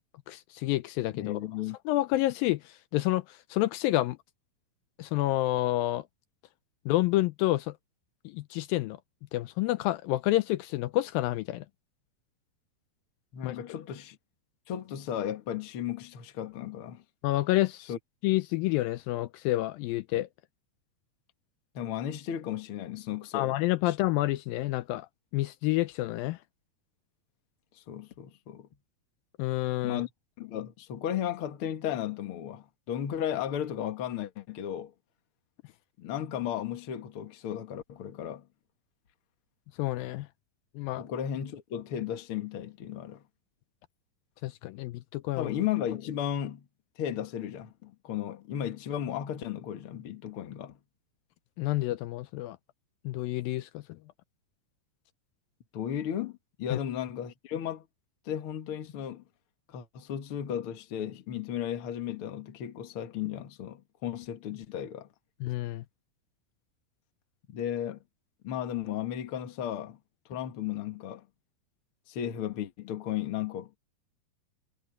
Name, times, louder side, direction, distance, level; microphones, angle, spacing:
voice 1, 0.3-1.4 1.9-4.2 5.0-6.0 6.9-7.7 8.3-9.0 9.3-11.7 13.4-13.6 17.2-17.9 18.2-20.3 23.3-26.4 29.4-30.0 39.8-40.3 40.8-41.1 44.4-45.5 51.6-52.6 53.1-54.0 56.7-56.8 65.4-65.8, left 16 dB, 80° left, 2.3 m, -29 dB
voice 2, 1.1-1.8 13.3-14.2 14.7-17.0 17.9-18.0 21.7-23.5 23.9-24.0 27.8-28.7 29.8-30.1 30.4-34.9 36.0-38.5 41.0-43.2 45.4-46.7 47.0-50.8 55.7-57.9 58.3-59.2 59.7-65.1 67.5-68.0 68.4-70.0 70.3-71.3 72.1-73.8, left 10 dB, 50° left, 1.9 m, -35 dB
omnidirectional pair, 4.2 m